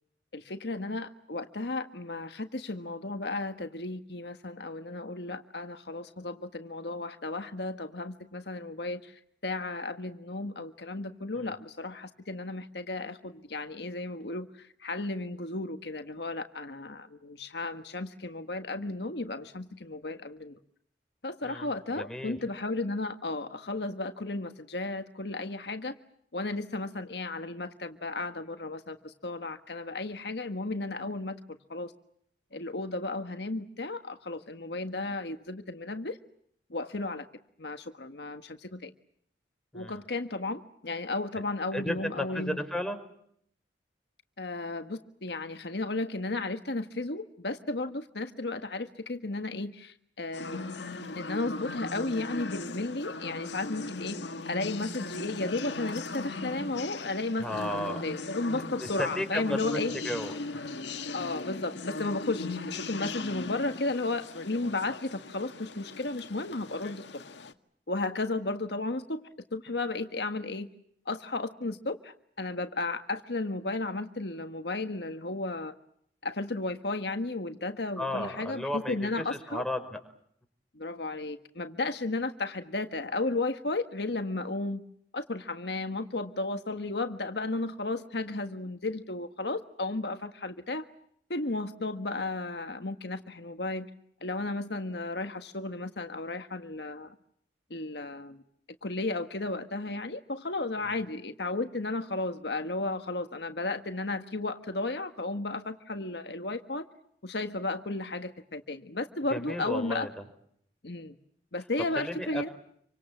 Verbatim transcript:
الفكرة إن أنا وقتها ما خدتش الموضوع بقى تدريجي مثلًا أو إن أنا أقول لأ، أنا خلاص هاضبّط الموضوع واحدة، واحدة، طب هامسك مثلًا الموبايل ساعة قبل النوم أو الكلام ده كلّه، لأ، إمم. بصراحة حسّيت إن أنا محتاجة آخُد يعني إيه، زي ما بيقولوا حَل من جذوره كده، اللي هو لأ، أنا مش ه مش هامسك الموبايل قبل النوم، يبقى مش هامسك الموبايل قبل النوم. فالصراحة إمم، وقتها كنت جميل. باحاول إن أنا آه، أخلّص بقى كل المسدجات، كل أي حاجة، وأنا لسه مثلًا إيه، على المكتب بقى قاعدة برّه مثلًا في الصالة، على الكنبة، أي حاجة، المهم إن أنا أول ما أدخل خلاص الأوضة بقى وهانام وبتاع، آه خلاص الموبايل ده يتضبط المنبه وأقفله على كده، ما شكرًا، ما مش هامسكه تاني. وقد إمم. كان طبعًا، يعني أو ق طبعًا أول قدرتِ يوم، أول تنفّذي ده يومين. فعلًا؟ آآ بُص، يعني خلّيني أقول لك إن أنا عرفت أنفّذه، بس برضه في نفس الوقت عارف فكرة إن أنا إيه، آمم إن أنا أضبطها أوي يعني بالملي، يعني ساعات ممكن إيه، ألاقي message إيه، يا دوبك أنا لسه داخلة أنام أهو، ألاقي message من آه، الولاد، فاقوم باصة بسرعة، مستنيكِ فاهم، أمّا اللي هو إيه، تخشي جوّه. آه بالضبط، بس ما باخشش، باشوف الmessage من برّه كده اللي هو مين بعت لي، طب خلاص مش مشكلة، مش مهم، هابقى أرُد الصبح. وهكذا برضه طبعًا الصبح، الصبح بقى بقيت إيه، أعمل إيه، أصحى أصلًا الصبح أنا بابقى قافلة الموبايل، عملت الموبايل اللي هو قفلت الWiFi يعني والdata وكل آه، حاجة، اللي هو بحيث ما إن أنا ييجيلكيش أصحى. إشعارات بقى. برافو عليك، ما ابدأش إن أنا أفتح الdata أو الWiFi غير لمّا أقوم، أدخل الحمام، أتوضى وأصلي وأبدأ بقى إن أنا خلاص هاجهز ونزلت وخلاص، أقوم بقى فاتحة البتاع، في المواصلات بقى ممكن أفتح الموبايل، لو أنا مثلًا رايحة الشغل مثلًا أو رايحة ال ال الكلية أو كده وقتها يعني، فخلاص أنا إمم. عادي اتعودت إن أنا خلاص بقى اللي هو خلاص أنا بدأت إن أنا في وقت ضايع، فاقوم بقى فاتحة ال الWiFi وشايفة بقى كل حاجة كانت فايتاني، بس برضه جميل أول والله بقى ده. إمم، بس طب هي بقى خلّيني الفكرة أف هنا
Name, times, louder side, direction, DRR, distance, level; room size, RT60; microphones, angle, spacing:
voice 1, 0.3-20.6 21.2-25.9 26.3-31.4 31.7-31.9 32.5-36.2 36.7-37.3 37.6-38.9 39.7-42.6 44.4-50.7 51.1-54.2 54.5-59.9 61.1-67.0 67.9-70.7 71.0-75.7 76.2-79.6 80.7-84.8 85.1-90.8 91.3-93.9 94.2-97.1 97.7-98.4 98.8-106.8 107.2-110.1 110.8-111.1 111.5-112.5, left 2 dB, 65° left, 7 dB, 1.5 m, -34 dB
voice 2, 21.4-22.4 39.7-40.0 41.7-43.0 57.4-58.0 58.8-60.7 78.0-80.0 109.3-110.1 111.9-112.5, left 1 dB, 5° left, 4 dB, 5.0 m, -34 dB
sound 1, 50.3-67.5, left 3 dB, 85° left, 1.9 m, -38 dB
28.0 x 25.5 x 7.3 m, 0.69 s
head